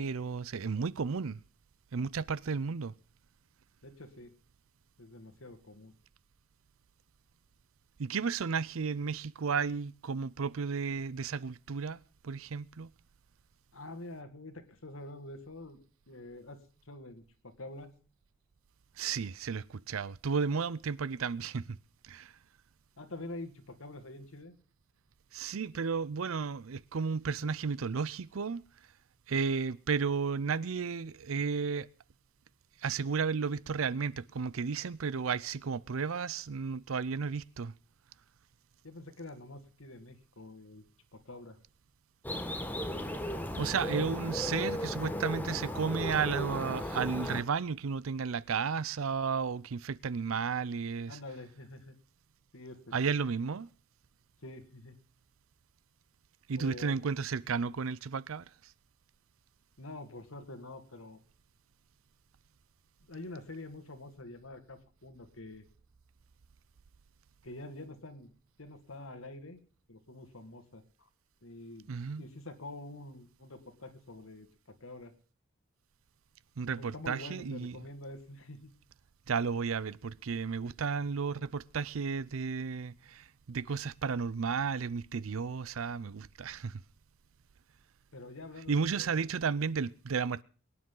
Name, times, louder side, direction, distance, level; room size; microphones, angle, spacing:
voice 1, 0.0-1.4 1.9-2.9 8.0-12.9 19.0-21.8 22.0-22.3 25.3-28.6 29.3-31.9 32.8-37.7 43.2-51.2 52.9-53.7 56.5-58.5 71.9-72.2 76.6-77.8 79.3-86.8 88.7-90.4, right 5 dB, 80° right, 0.5 m, -33 dB
voice 2, 3.8-4.3 5.0-5.9 13.7-15.8 16.1-18.0 23.0-24.6 38.8-40.8 41.1-41.6 51.1-52.0 52.5-52.9 54.4-55.0 56.6-57.0 59.8-61.2 63.0-65.7 67.4-68.3 68.6-69.6 69.9-71.1 71.4-71.9 72.2-75.1 76.6-78.7 88.1-89.3, left 2 dB, 80° left, 2.0 m, -46 dB
Bird, 42.2-47.4, left 1 dB, 10° left, 1.4 m, -36 dB
23.0 x 9.9 x 3.9 m
head